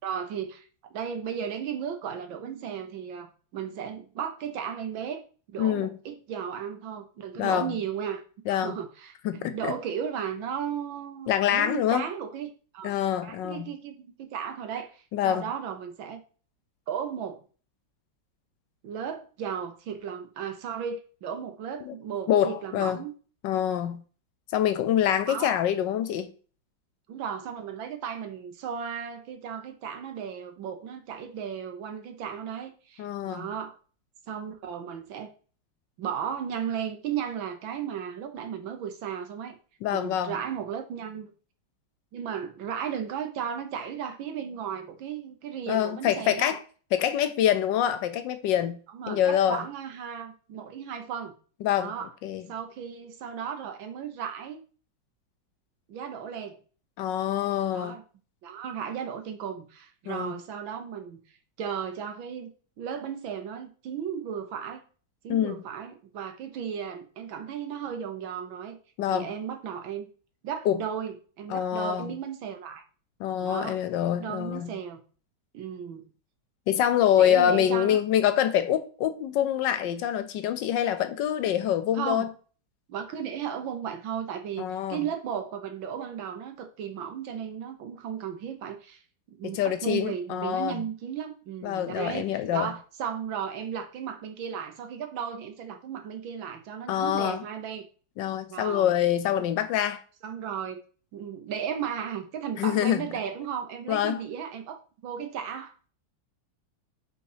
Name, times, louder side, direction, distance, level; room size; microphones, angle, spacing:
voice 1, 0.0-8.2 8.5-12.9 13.2-16.2 16.9-17.4 18.8-23.1 25.2-25.5 27.1-33.8 34.3-35.3 36.0-39.6 39.9-41.3 42.1-46.5 48.9-51.3 51.8-52.1 52.5-54.6 55.9-56.6 57.7-58.0 58.4-61.2 61.6-62.5 62.8-64.8 65.2-68.8 69.1-70.1 70.4-72.8 73.4-73.8 74.2-75.0 75.5-76.1 77.2-78.0 81.9-82.3 82.9-89.0 89.3-97.9 98.5-98.9 100.2-100.8 101.1-105.7, right 8 dB, 80° right, 1.8 m, -35 dB
voice 2, 5.6-6.0 7.4-7.8 8.5-8.8 9.2-9.7 11.3-12.1 12.8-13.7 15.1-15.4 21.8-21.9 22.3-23.0 23.4-24.0 24.5-26.3 33.0-33.5 39.8-40.4 45.7-46.6 46.9-48.8 49.1-49.6 51.6-51.9 52.2-52.5 57.0-58.0 60.1-60.4 65.3-65.6 69.0-69.3 70.7-70.8 71.5-72.2 73.2-74.8 76.7-82.3 84.6-85.0 89.4-90.8 91.6-92.7 96.9-97.4 98.2-100.0 102.6-103.1 103.9-104.2, left 10 dB, 75° left, 1.2 m, -25 dB
5.3 x 4.2 x 4.9 m
omnidirectional pair, 2.1 m